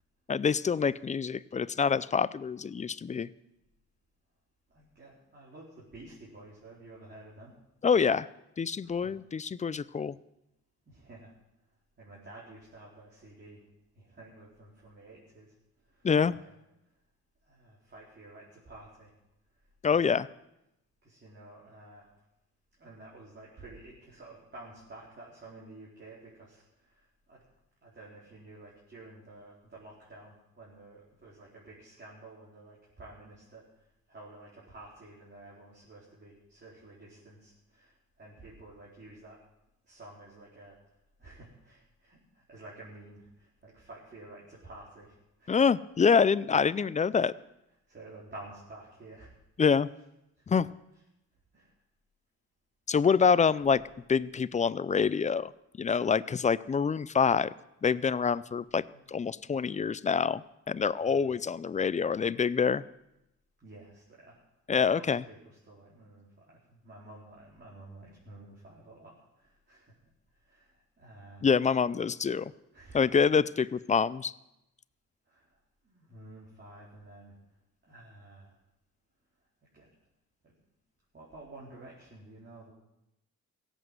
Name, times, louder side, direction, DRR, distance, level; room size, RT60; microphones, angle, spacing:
voice 1, 0.3-3.3 7.8-8.3 8.6-10.2 16.0-16.3 19.8-20.3 45.5-47.3 49.6-49.9 50.5-50.7 52.9-53.8 54.1-55.5 55.8-57.5 57.8-62.8 64.7-65.2 71.4-72.5 72.9-74.3, left 6 dB, 25° left, 18 dB, 0.5 m, -26 dB
voice 2, 4.7-7.5 8.8-9.2 10.9-11.4 12.0-13.7 13.9-15.5 15.8-16.6 17.4-19.1 19.9-20.0 21.0-22.1 22.8-27.4 27.8-39.4 39.8-40.8 41.2-45.6 47.2-47.3 47.9-49.3 50.4-50.5 51.5-51.7 53.5-53.6 58.9-59.0 59.5-59.7 61.0-61.3 63.6-64.4 64.9-70.0 70.4-71.5 72.7-73.0 75.3-75.6 75.8-77.3 77.8-78.6 79.7-79.9 80.4-80.5 81.1-82.7, right 2 dB, 35° right, -6 dB, 4.4 m, -51 dB
16.0 x 8.3 x 7.6 m, 0.88 s
cardioid pair, 90°, 30 cm